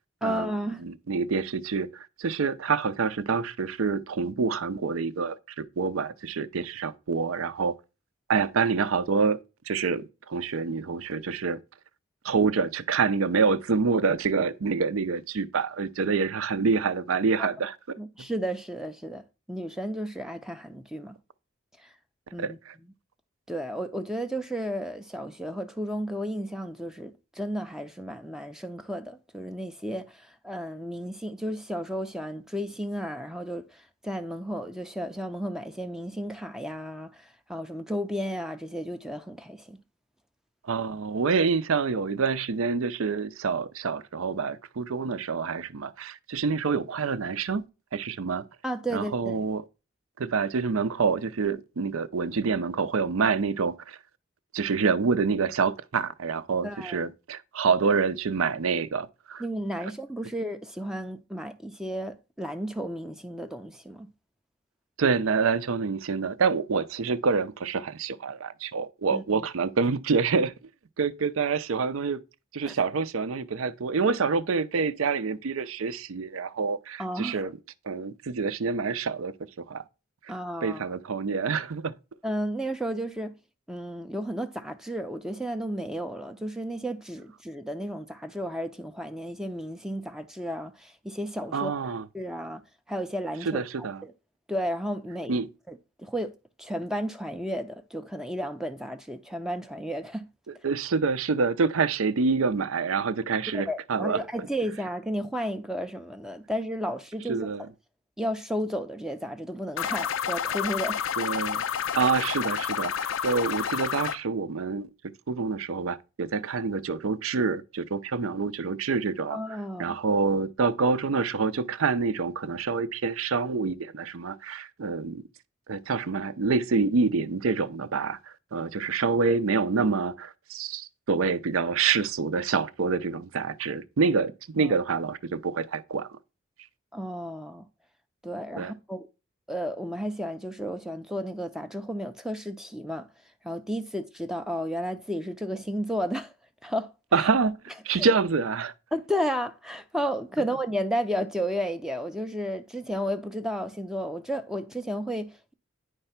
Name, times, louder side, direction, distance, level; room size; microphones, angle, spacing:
voice 1, 0.2-0.8 18.0-19.2 19.5-21.2 21.8-21.9 22.3-22.6 23.5-39.8 48.6-49.4 56.6-57.1 59.4-64.1 69.1-69.4 72.6-72.7 77.0-77.5 80.3-80.8 82.2-83.3 83.7-92.6 92.9-94.1 94.5-96.3 96.6-100.3 103.5-107.4 108.2-111.0 119.3-119.9 134.6-134.7 136.9-137.7 138.2-139.1 139.5-143.1 143.4-146.3 146.6-146.9 147.2-147.3 147.9-148.1 148.9-155.5, equal, 5° right, 0.4 m, -33 dB
voice 2, 0.8-7.7 8.3-9.4 9.7-11.6 12.2-17.8 22.4-22.7 40.6-47.6 47.9-48.4 48.9-49.6 50.2-54.0 54.5-59.4 65.0-70.5 71.0-72.2 72.5-77.6 77.9-79.8 80.6-81.9 91.5-92.1 93.5-94.0 95.3-95.5 100.6-104.5 107.3-107.7 111.2-111.6 112.0-114.9 115.3-119.4 119.8-125.2 125.7-136.2 138.6-138.7 147.1-147.6 147.8-148.7, right 5 dB, 85° right, 0.6 m, -27 dB
sound 1, 109.8-114.2, left 8 dB, 80° left, 0.4 m, -29 dB
9.9 x 3.3 x 5.7 m
head